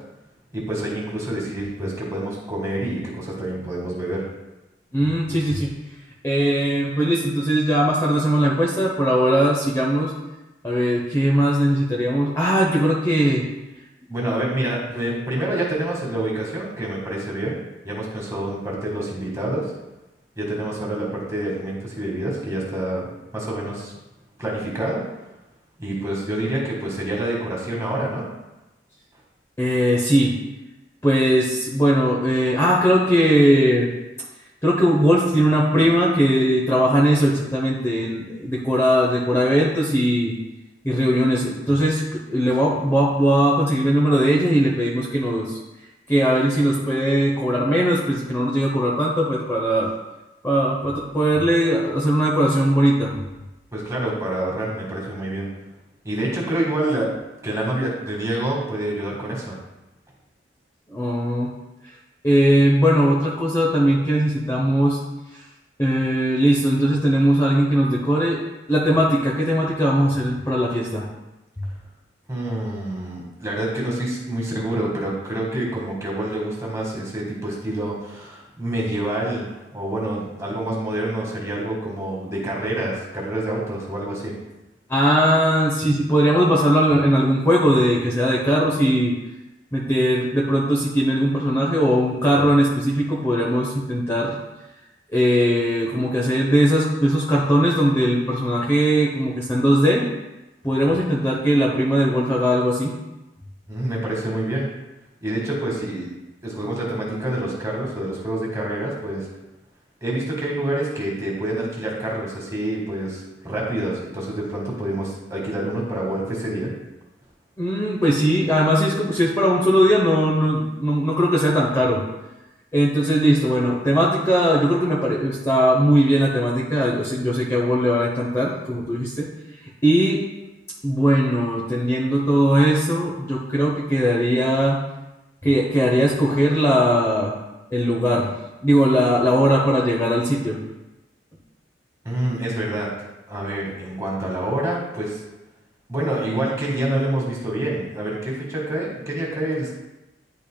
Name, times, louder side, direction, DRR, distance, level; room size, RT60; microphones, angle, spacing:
voice 1, 0.5-4.2 14.1-17.6 17.8-19.7 20.4-23.1 23.3-23.9 24.4-25.0 25.8-28.2 53.7-55.5 56.0-57.1 57.4-59.5 72.3-79.5 79.7-84.3 103.7-104.7 105.2-106.1 106.4-109.3 110.0-116.7 142.0-142.9 143.3-145.2 145.9-149.7, right 1 dB, 15° right, -3 dB, 1.7 m, -27 dB
voice 2, 4.9-5.7 6.2-10.1 10.6-13.4 29.6-30.4 31.0-33.9 34.6-40.3 40.8-45.6 46.1-49.9 50.4-53.1 60.9-61.5 62.2-65.0 65.8-68.4 68.7-71.1 84.9-89.1 89.7-94.4 95.1-100.1 100.6-102.9 117.6-122.0 122.7-129.3 129.8-130.2 130.8-134.8 135.4-137.3 137.7-138.3 138.6-140.6, equal, 15° left, -3 dB, 0.8 m, -19 dB
10.5 x 5.3 x 2.3 m, 1.0 s
head